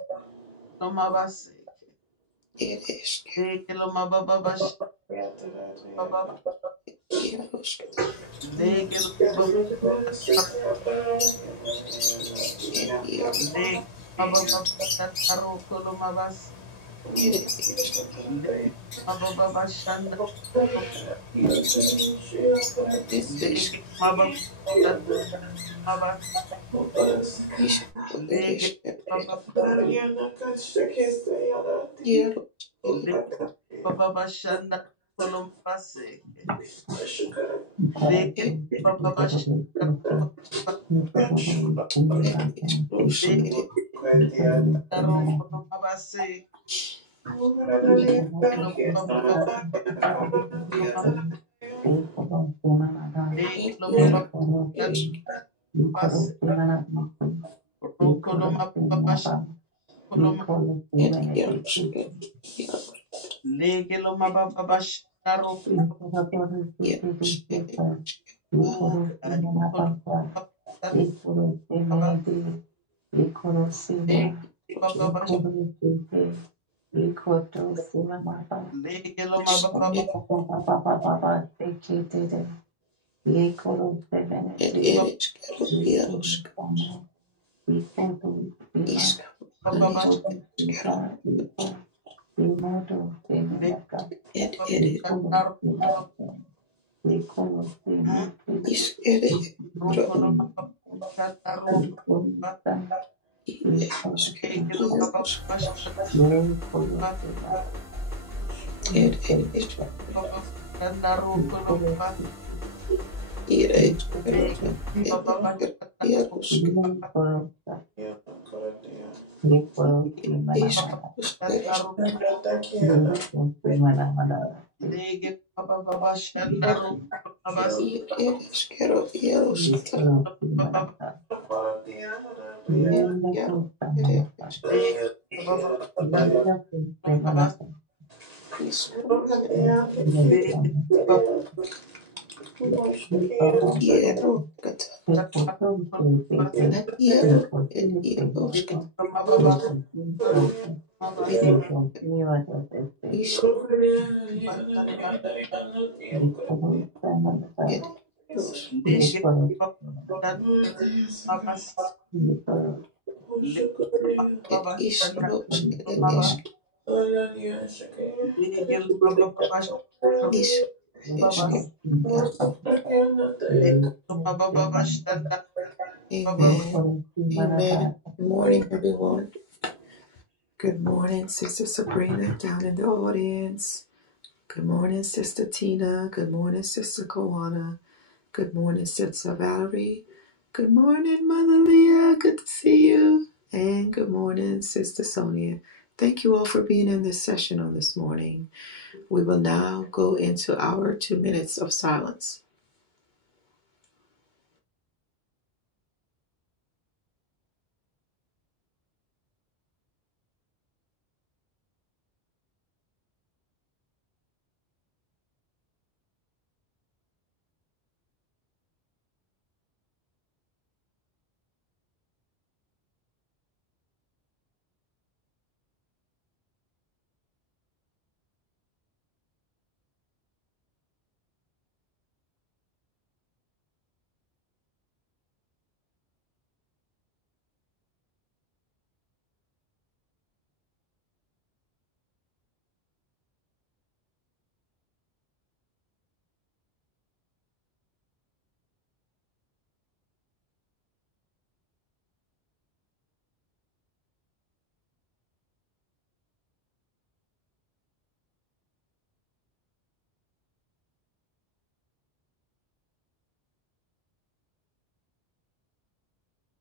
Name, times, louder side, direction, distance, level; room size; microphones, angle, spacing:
voice 1, 0.0-0.9 2.7-2.9 4.6-4.7 5.1-6.4 7.1-7.4 7.8-8.8 9.2-13.8 14.2-14.6 17.0-18.7 19.0-19.4 20.5-23.6 24.0-24.4 24.7-26.0 26.7-28.1 29.1-29.2 29.6-32.2 32.8-33.9 34.5-34.6 35.2-35.4 36.6-37.7 38.7-38.8 39.2-39.3 39.7-40.2 40.5-40.8 41.1-41.7 42.1-42.3 43.5-43.6 43.9-45.3 47.3-49.6 50.0-51.2 51.6-51.9 53.3-53.6 53.9-54.2 55.3-55.4 62.4-63.3 70.8-70.9 85.5-85.8 86.8-86.9 94.4-94.5 95.8-96.0 99.3-99.4 101.0-101.2 101.7-101.8 102.9-103.0 103.9-104.0 104.7-104.8 105.6-106.1 107.5-109.1 109.5-109.7 110.1-110.3 112.6-113.9 114.3-114.5 114.9-115.5 118.0-119.4 121.6-123.2 123.6-123.8 126.6-126.8 127.5-127.8 128.4-128.6 131.3-133.1 134.6-135.8 136.1-136.5 138.1-140.4 140.9-144.2 145.3-145.4 146.5-146.7 147.1-147.4 149.3-149.7 150.2-150.7 151.0-151.7 153.2-156.8 157.8-157.9 158.3-158.7 160.1-161.9 163.2-164.6 166.9-170.7 171.0-171.1 172.0-173.8 175.6-176.1 178.4-178.6, right 3 dB, 50° right, 0.5 m, -27 dB
voice 2, 0.8-1.5 3.4-4.7 6.0-6.2 8.4-9.5 13.4-13.8 14.2-14.7 15.0-16.5 18.3-18.5 19.1-20.1 23.3-23.7 24.0-24.3 24.8-24.9 25.9-26.1 28.2-28.6 29.1-29.4 32.9-33.1 33.8-34.8 35.2-36.2 38.0-38.2 38.8-39.3 43.2-43.3 44.9-45.2 45.7-46.4 48.5-48.7 48.9-49.4 50.9-51.0 53.4-54.1 54.8-54.9 56.0-56.1 58.0-58.6 59.1-59.3 60.2-60.4 63.4-65.0 65.2-65.5 68.6-69.4 69.7-69.9 70.8-70.9 72.0-72.1 74.1-74.3 74.8-75.3 78.7-79.9 89.8-90.1 93.5-93.7 95.3-95.5 95.9-96.0 98.0-98.3 98.8-98.9 99.8-100.3 101.2-101.8 102.4-102.5 104.4-104.9 105.1-105.2 105.5-105.7 107.0-107.1 110.1-110.4 110.8-112.1 114.3-114.5 115.1-115.5 119.8-119.9 121.4-121.9 124.9-125.3 125.6-126.9 127.4-127.8 130.7-130.9 134.7-134.9 135.4-135.7 136.1-136.2 137.0-137.5 140.3-140.5 141.1-141.2 145.9-146.0 149.0-149.5 150.2-150.4 151.0-151.3 154.5-154.6 155.0-155.1 158.7-159.2 160.2-160.4 161.3-161.7 163.4-163.6 164.5-165.3 166.0-166.3 168.4-169.7 171.2-171.5 173.6-173.7 174.2-175.2 176.2-176.5, equal, 20° left, 0.9 m, -27 dB
voice 3, 2.6-3.4 7.2-7.4 7.6-7.8 12.7-13.3 17.2-17.4 23.1-23.7 27.6-27.8 28.3-28.7 32.0-32.3 32.8-32.9 38.4-38.5 42.2-42.3 42.9-43.3 46.7-47.0 53.6-54.2 54.8-55.0 61.0-62.0 62.6-62.8 66.8-67.0 67.2-67.3 68.7-68.8 74.1-74.2 79.5-79.6 79.9-80.0 84.6-85.1 85.5-86.4 88.9-89.1 89.7-90.0 90.7-90.8 94.3-94.8 98.6-99.3 99.9-100.1 103.5-103.6 104.2-104.3 104.8-105.4 108.8-109.6 113.5-113.9 114.3-114.5 115.0-115.2 116.0-116.6 120.5-120.8 121.2-121.8 127.8-129.7 132.9-133.0 133.3-133.5 134.0-134.2 138.6-138.9 143.8-144.4 144.6-145.0 146.7-147.4 148.0-148.6 151.3-151.4 153.1-153.4 157.7-157.8 158.3-159.1 164.8-165.6 165.9-166.3 170.3-170.6 171.2-171.4 172.1-172.3 176.1-176.8 177.3-177.8 178.2-179.3 179.6-179.7 180.6-183.8 184.5-187.7 188.3-190.0 190.5-193.2 193.5-195.6 196.0-202.4, left 4 dB, 50° left, 0.8 m, -24 dB
sound 1, 8.1-27.9, left 4 dB, 85° left, 1.2 m, -34 dB
voice 4, 37.8-40.3 40.9-43.5 44.1-45.6 47.2-47.3 47.8-49.7 50.0-51.3 51.8-53.5 54.0-55.2 55.7-57.4 58.0-59.5 60.1-62.2 65.7-68.0 68.5-70.4 70.9-72.6 73.1-74.4 74.9-76.4 76.9-78.7 79.7-80.0 80.3-82.6 83.2-85.0 85.7-87.0 87.7-89.1 89.7-91.8 92.4-94.1 94.8-95.9 96.2-96.3 97.0-98.6 99.3-99.4 99.7-101.0 101.7-102.9 103.6-104.7 106.1-107.6 108.9-109.5 111.3-112.6 113.8-114.0 114.3-114.7 116.5-117.8 119.4-121.0 122.8-125.0 126.4-127.0 127.5-127.6 129.5-131.1 132.7-134.5 136.0-137.5 139.5-140.9 142.6-142.8 143.1-144.4 145.1-146.8 147.2-148.8 149.4-150.8 151.4-153.2 154.5-154.6 156.1-157.8 158.8-159.5 162.1-162.8 165.2-166.4 171.1-172.5 173.5-175.3 176.4-177.9 181.9-182.3, right 1 dB, 30° right, 0.9 m, -25 dB
sound 2, 105.2-115.0, left 1 dB, 5° right, 1.2 m, -36 dB
4.2 x 2.3 x 3.0 m
omnidirectional pair, 1.1 m